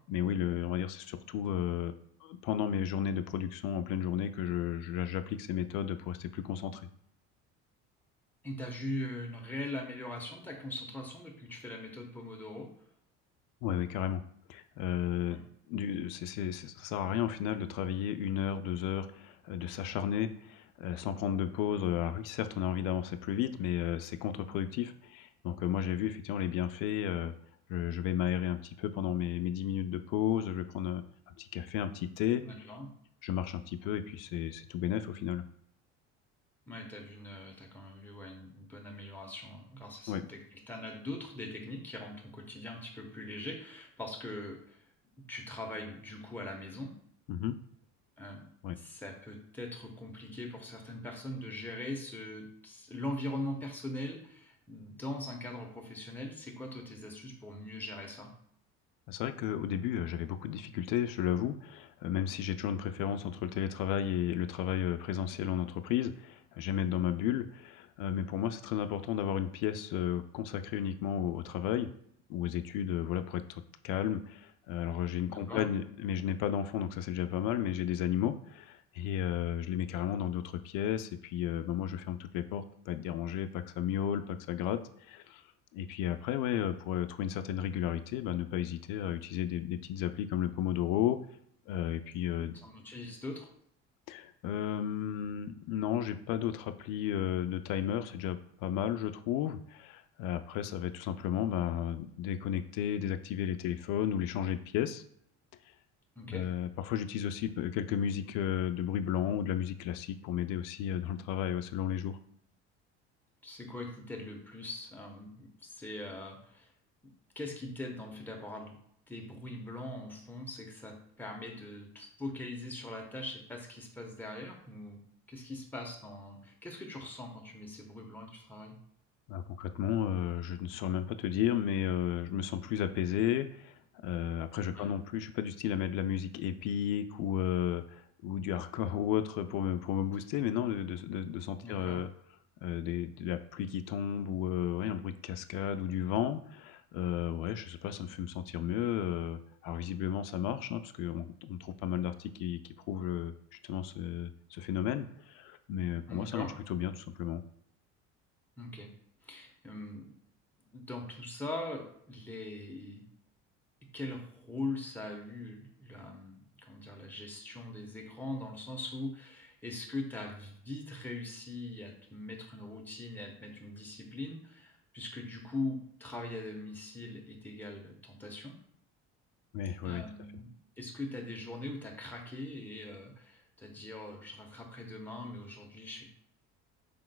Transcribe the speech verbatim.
Mais oui, le on va dire, c'est surtout, heu, pendant mes journées de production en pleine journée que je je j'applique ces méthodes pour rester plus concentré. Et tu as vu, heu, une réelle amélioration de ta concentration depuis que tu fais la méthode Pomodoro? Ouais, ouais, carrément. Heu, Ouais. du c'est c'est c'est ça sert à rien au final de travailler une heure, deux heures, heu, de s'acharner, heu, sans prendre de pause, heu, alors oui, certes, on a envie d'avancer plus vite, mais heu, c'est contre-productif. Donc heu, moi, j'ai vu effectivement les bienfaits, heu, je je vais m'aérer un petit peu pendant mes mes dix minutes de pause, je vais prendre, heu, un petit café, un petit thé, D'accord. je marche un petit peu et puis c'est c'est tout bénef au final. Ouais, tu as vu une, heu, tu as quand même vu, ouais, une bonne amélioration, hein, grâce à Ouais. cette technique. Tu en as d'autres, des techniques qui rendent ton quotidien un petit peu plus léger? Parce que tu travailles du coup à la maison. Mmh mh. Hem, Ouais. ça peut être compliqué pour certaines personnes de gérer ce ts l'environnement personnel dans un cadre professionnel. C'est quoi toi tes astuces pour mieux gérer ça? Bah, c'est vrai qu'au début, heu, j'avais beaucoup de difficultés, je te l'avoue, heu, même si j'ai toujours une préférence entre le télétravail et le travail, heu, présentiel en entreprise. J'aime être dans ma bulle, heu, mais pour moi, c'est très important d'avoir une pièce, heu, consacrée uniquement au au travail ou aux études, heu, voilà, pour être calme. Heu, alors j'ai une D'accord. compagne, mais je n'ai pas d'enfant, donc ça, c'est déjà pas mal, mais j'ai des animaux et heu, je les mets carrément dans d'autres pièces et puis, heu, bah, moi, je ferme toutes les portes pour pas être dérangé, pas que ça miaule, pas que ça gratte et puis après, ouais, heu, pour, heu, trouver une certaine régularité, bah, ne pas hésiter à utiliser des des petites applis comme le Pomodoro, heu et puis, heu Tu en utilises d'autres? hem, non, j'ai pas d'autres applis, heu, de timer, c'est déjà pas mal, je trouve. Heu, après, ça va être tout simplement, ben, déconnecter, désactiver les téléphones ou les changer de pièce. OK. Heu, parfois, j'utilise aussi pe quelques musiques, heu, de bruit blanc ou de la musique classique pour m'aider aussi, heu, dans le travail, ouais, selon les jours. C'est quoi qui t'aide le plus? Hem, c'est, heu, qu'est-ce qui t'aide dans le fait d'avoir des bruits blancs en fond? C'est que ça te permet de te focaliser sur la tâche et pas ce qui se passe derrière? Ou qu'est-ce qui se passe dans qu'est-ce que tu ressens quand tu mets ces bruits blancs et que tu travailles? Bah, concrètement, heu, je ne saurais même pas te dire, mais heu, je me sens plus apaisé. Heu, après, je vais pas Ouais. non plus je suis pas du style à mettre de la musique épique ou heu, ou du hardcore ou autre pour me pour me booster, mais non, de de de de sentir, D'accord. heu heu, des de la pluie qui tombe ou heu, ouais, un bruit de cascade ou du vent, heu, ouais, je sais pas, ça me fait me sentir mieux, heu, alors visiblement ça marche, hein, parce qu'on on trouve pas mal d'articles qui qui prouvent, heu, justement ce ce phénomène, mais heu, pour moi ça marche D'accord. plutôt bien, tout simplement. OK. Hem, dans tout ça, les quel rôle ça a eu la, mmh, comment dire? La gestion des écrans dans le sens où, est-ce que tu as vite réussi à te mettre une routine et à te mettre une discipline? Puisque du coup, travail à domicile est égal tentation. Oui, oui, oui, tout à fait. Hem, est-ce que tu as des journées où tu as craqué et heu, tu as dit: «Oh, je rattraperai demain, mais aujourd'hui je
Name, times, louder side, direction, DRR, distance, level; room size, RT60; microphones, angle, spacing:
voice 1, 0.1-1.9 2.2-6.9 13.6-14.2 14.5-15.4 15.7-27.3 27.7-32.4 33.2-35.5 40.1-40.2 47.3-47.6 48.6-48.8 59.1-71.9 72.3-85.4 85.7-91.2 91.7-92.5 94.1-105.0 106.3-112.2 129.3-133.7 134.0-142.1 142.6-152.6 152.9-153.3 153.7-157.4 179.5-180.0, left 10 dB, 65° left, 10 dB, 0.5 m, -33 dB
voice 2, 8.4-12.7 15.3-15.4 32.4-32.9 36.7-44.8 45.3-46.9 48.2-48.5 48.7-58.3 75.3-75.6 92.6-93.5 106.1-106.5 113.4-116.7 117.3-118.8 119.1-125.0 125.3-128.8 134.7-134.9 141.6-142.0 156.1-156.5 158.6-158.9 159.2-160.1 160.7-163.0 163.9-178.6 179.8-180.5 180.8-186.1, left 1 dB, 5° left, 0 dB, 1.1 m, -42 dB
5.0 x 3.7 x 2.3 m, 0.68 s
hypercardioid pair, 70°, 35 cm